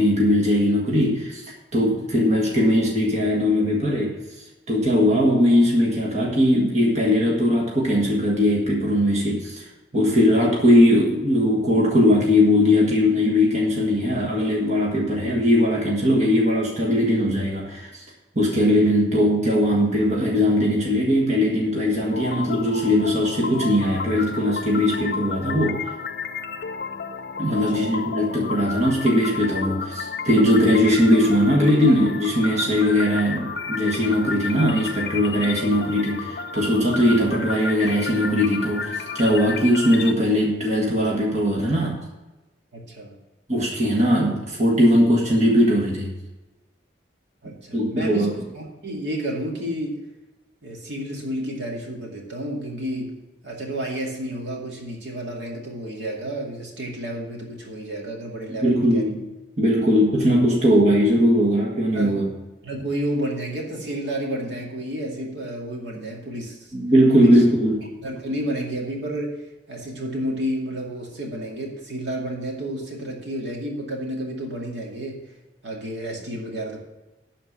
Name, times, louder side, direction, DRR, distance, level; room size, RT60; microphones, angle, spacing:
voice 1, 0.0-4.2 4.7-9.7 9.9-18.0 18.3-25.9 27.4-42.0 43.5-46.1 47.7-48.3 58.6-59.3 59.6-62.3 66.7-67.9, equal, 40° right, -2 dB, 1.6 m, -20 dB
sound 1, 22.1-40.1, left 5 dB, 60° left, 0.6 m, -32 dB
voice 2, 27.5-27.9 42.7-43.2 47.4-50.0 50.6-59.0 61.9-62.2 62.6-66.7 67.1-67.4 68.0-75.3 75.6-76.8, right 1 dB, 75° right, -1 dB, 2.3 m, -31 dB
12.0 x 4.4 x 8.2 m, 1.1 s
head